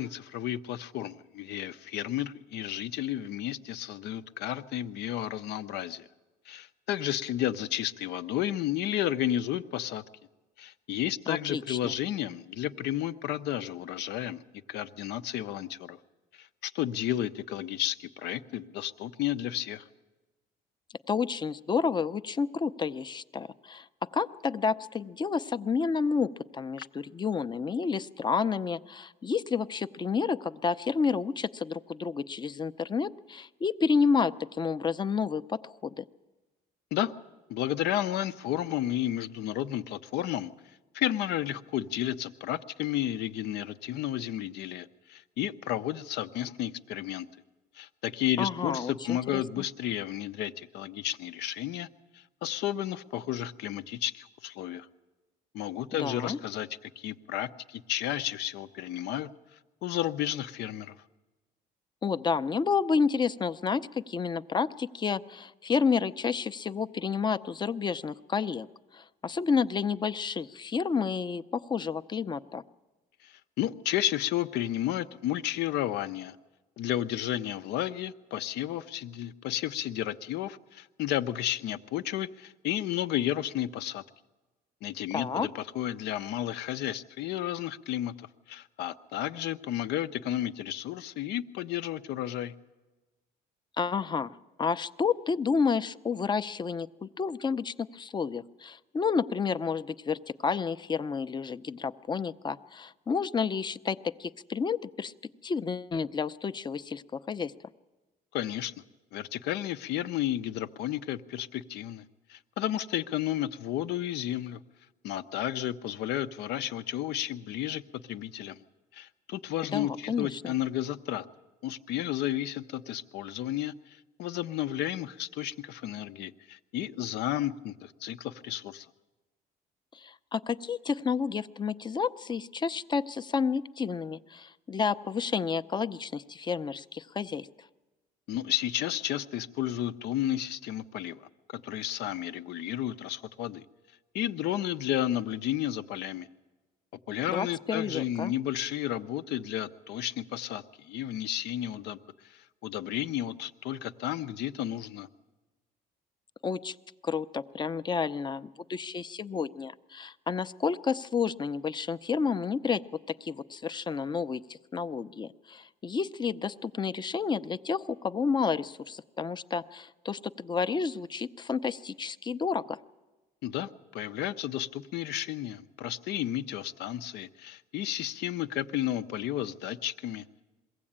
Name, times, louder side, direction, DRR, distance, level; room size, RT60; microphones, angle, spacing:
voice 1, 0.0-6.1 6.5-10.0 10.6-14.4 14.7-16.0 16.4-19.9 36.9-37.1 37.5-40.5 40.9-47.3 47.7-51.9 52.1-54.9 55.5-56.7 57.0-59.3 59.8-60.9 73.2-76.4 76.8-84.0 84.8-92.5 108.3-108.7 109.1-112.0 112.3-114.6 115.0-118.6 118.9-121.2 121.6-128.9 138.3-143.6 144.1-146.3 147.1-152.0 152.2-155.1 173.4-180.2, left 12 dB, 80° left, 11 dB, 0.7 m, -32 dB
voice 2, 11.3-11.9 21.1-23.9 24.1-36.0 48.4-49.6 56.0-56.4 62.0-68.7 68.9-72.6 85.1-85.5 93.8-94.3 94.6-105.1 105.4-107.5 119.6-120.5 129.9-137.5 147.3-148.3 156.4-156.7 157.0-162.8 163.2-172.8, left 5 dB, 25° left, 13 dB, 0.6 m, -30 dB
22.0 x 16.0 x 8.7 m, 1.2 s
cardioid pair, 110°, 17 cm